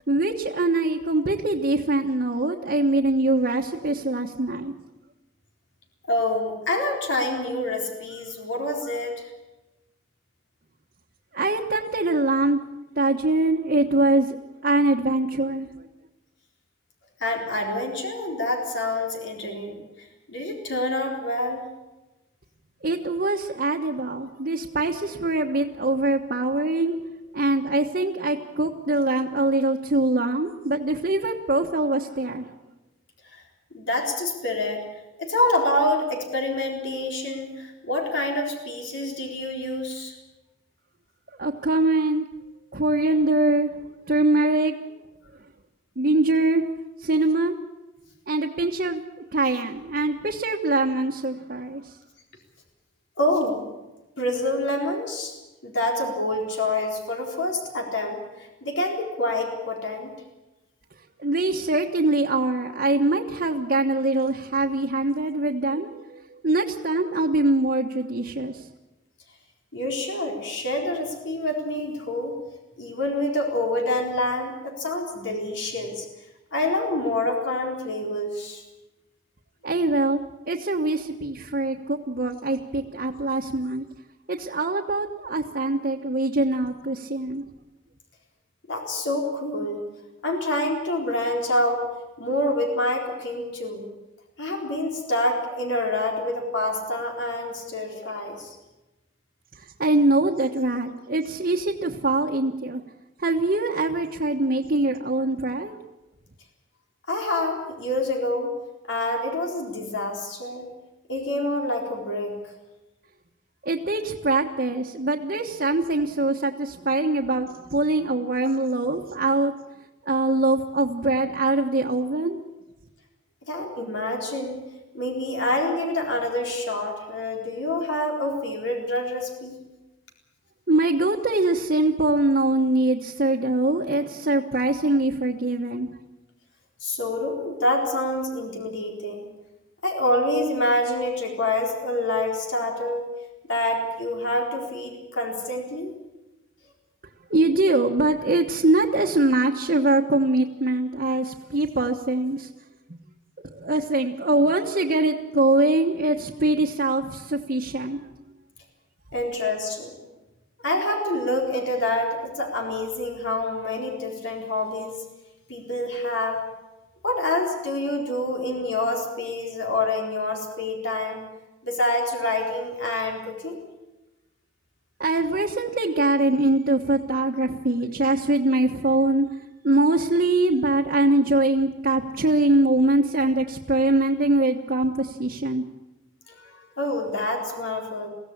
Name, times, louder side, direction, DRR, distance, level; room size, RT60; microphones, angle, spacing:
voice 1, 0.1-4.7 11.3-12.6 13.0-15.9 22.8-27.0 27.3-32.5 41.4-42.2 42.7-43.7 44.1-45.0 46.0-46.6 47.0-47.6 48.3-49.0 49.3-51.9 61.2-68.6 79.6-83.8 84.3-87.4 99.8-102.8 103.2-105.7 113.6-119.5 120.1-122.4 130.7-135.9 147.3-152.5 152.9-153.0 153.6-158.0 175.0-179.3 179.6-185.6, right 2 dB, 50° right, -1 dB, 1.3 m, -23 dB
voice 2, 6.1-9.3 17.2-19.8 20.3-21.7 33.3-33.4 33.7-34.8 35.2-40.1 53.2-53.6 54.2-55.4 55.6-60.1 69.7-72.3 72.8-76.1 76.5-78.6 88.7-89.8 90.2-91.9 92.2-93.9 94.4-98.6 107.1-108.5 108.9-110.7 111.1-112.4 123.5-124.6 124.9-129.6 136.8-139.2 139.8-143.1 143.5-145.9 159.1-159.9 160.6-165.0 165.5-166.4 167.0-171.2 171.6-173.6 186.3-188.1, left 1 dB, 80° left, 1 dB, 4.1 m, -27 dB
23.0 x 16.0 x 8.6 m, 1.0 s
head